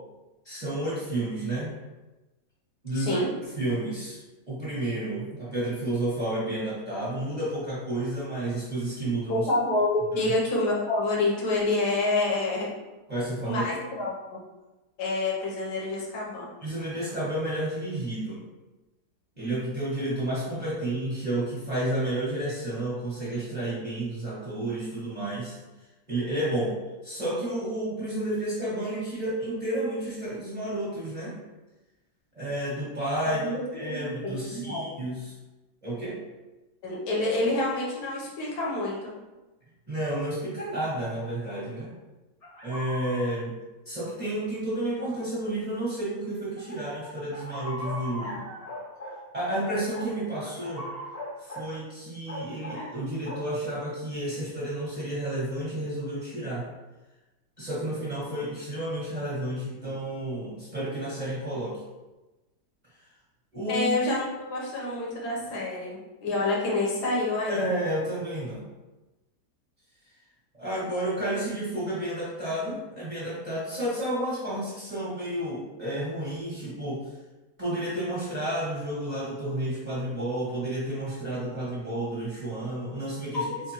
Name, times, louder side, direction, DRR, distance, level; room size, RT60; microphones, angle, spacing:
voice 1, 0.4-1.7 2.8-3.2 3.5-4.2 4.5-9.5 10.1-10.3 13.1-13.7 16.6-18.4 19.4-25.6 26.1-26.8 27.0-31.4 32.4-35.3 35.8-36.2 39.9-41.9 42.6-43.6 43.8-48.5 49.3-50.9 51.4-56.7 57.6-61.8 63.5-63.9 67.5-68.6 70.5-77.1 77.6-83.5, right 1 dB, 30° right, -8 dB, 1.0 m, -31 dB
voice 2, 2.9-3.3 9.3-12.7 13.4-14.4 15.0-16.5 33.3-34.9 36.8-39.1 63.7-67.6 83.3-83.4, left 2 dB, 80° left, -4 dB, 1.6 m, -28 dB
sound 1, 42.4-43.3 44.2-44.3 45.0-45.1 46.6-49.2 49.7-51.7 52.3-52.9 53.2-53.5, equal, 35° left, 0.6 m, -39 dB
3.6 x 3.4 x 3.0 m, 1.1 s
omnidirectional pair, 1.8 m